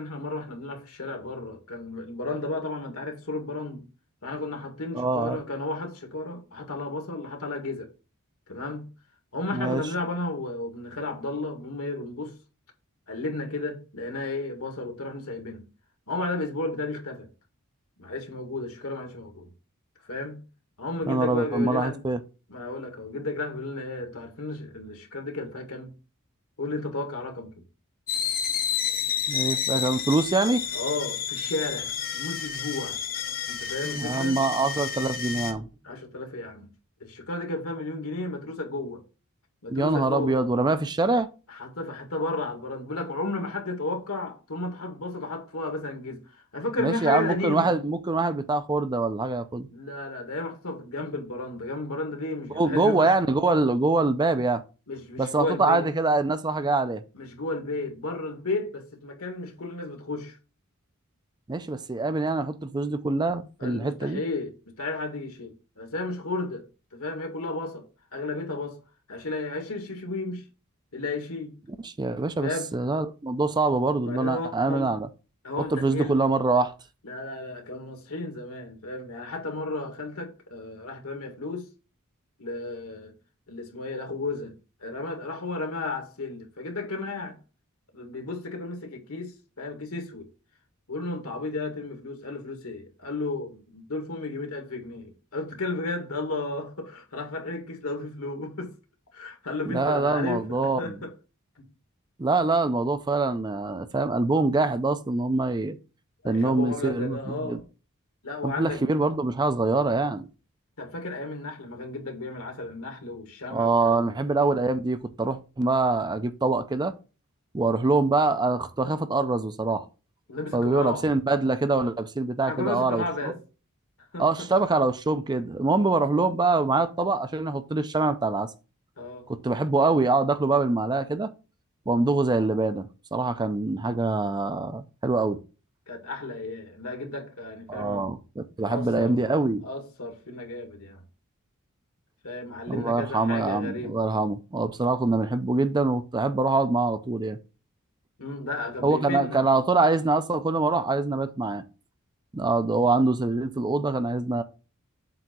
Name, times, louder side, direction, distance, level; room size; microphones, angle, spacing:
voice 1, 0.0-3.9 4.2-7.9 8.5-8.9 9.3-12.3 13.1-15.6 16.1-17.3 18.0-19.5 20.0-20.4 20.8-22.0 22.5-25.9 26.6-27.5 30.7-33.0 33.5-34.4 35.8-36.7 37.0-39.0 39.6-40.4 41.5-47.7 49.7-53.1 54.9-55.9 57.1-60.4 63.6-66.6 66.9-67.9 68.1-68.8 69.1-70.4 70.9-71.5 72.4-72.7 74.1-74.9 75.4-76.2 77.0-81.7 82.4-83.1 83.5-84.5 84.8-87.4 87.9-90.3 90.9-98.7 99.1-101.1 101.6-101.7 106.2-107.6 108.2-108.9 110.8-114.1 120.3-121.1 122.5-123.4 124.1-124.5 129.0-129.3 135.9-138.1 138.6-139.2 139.6-141.0 142.2-144.0 148.2-149.4, left 2 dB, 80° left, 1.9 m, -33 dB
voice 2, 4.9-5.4 9.5-9.8 21.1-22.2 29.3-30.6 33.8-35.7 39.7-41.3 46.8-49.7 52.5-54.6 55.2-57.0 61.5-64.2 71.8-75.1 75.7-76.7 99.7-101.0 102.2-105.8 106.2-107.6 108.4-110.3 113.5-117.0 117.5-119.8 120.5-123.3 124.2-128.5 129.4-131.3 131.9-135.4 137.7-139.6 142.7-147.4 148.8-151.6 152.3-154.4, right 3 dB, 20° right, 0.4 m, -24 dB
sound 1, 28.1-35.5, left 8 dB, 45° left, 0.8 m, -30 dB
7.7 x 2.8 x 6.0 m
head